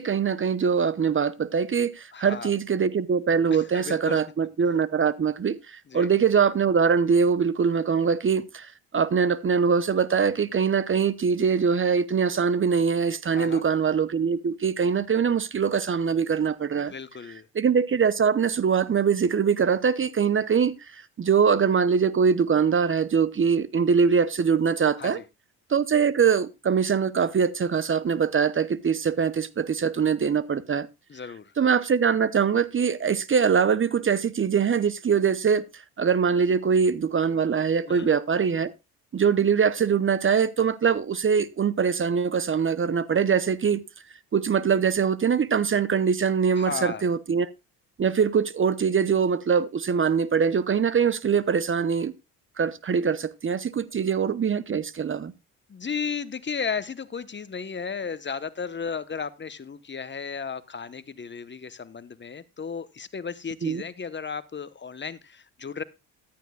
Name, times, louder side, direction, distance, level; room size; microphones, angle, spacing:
voice 1, 0.0-16.9 17.5-25.2 25.7-30.9 31.6-38.7 39.1-43.8 44.3-47.5 48.0-52.1 52.6-55.3 63.6-63.8, right 6 dB, 35° right, 0.8 m, -23 dB
voice 2, 2.1-2.5 3.5-4.2 5.9-6.1 13.3-13.6 16.8-17.5 25.0-25.2 31.1-31.5 37.9-38.1 46.5-47.0 55.7-65.8, left 6 dB, 30° left, 0.9 m, -34 dB
14.0 x 10.5 x 2.3 m
supercardioid pair, 60°, 38 cm